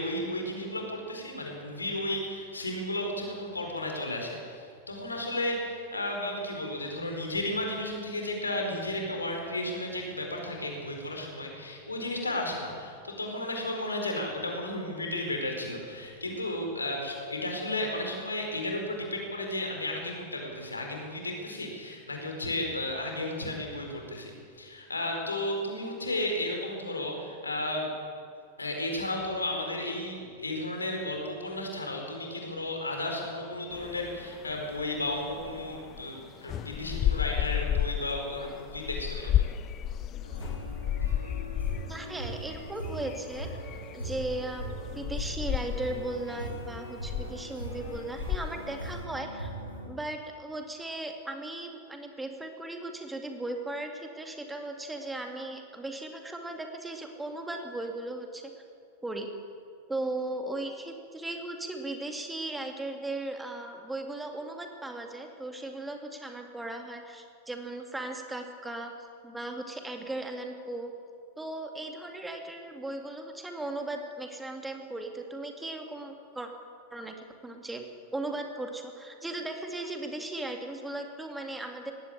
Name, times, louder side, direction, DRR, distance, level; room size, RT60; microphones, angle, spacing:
voice 1, 0.0-24.3 24.6-27.9 28.6-39.5, left 1 dB, 80° left, 2 dB, 4.6 m, -33 dB
sound 1, 33.7-36.2 36.4-49.0, left 11 dB, 30° left, 0.6 m, -33 dB
sound 2, 40.2-49.9, right 1 dB, 85° right, 5.0 m, -40 dB
voice 2, 41.9-43.5 43.9-49.5 49.8-58.5 59.0-59.3 59.9-68.9 69.2-70.9 71.4-76.5 76.9-77.9 78.1-81.9, right 2 dB, 5° right, 4 dB, 2.3 m, -37 dB
19.5 x 16.5 x 8.9 m, 2.3 s
figure-of-eight pair, 90°, 0 cm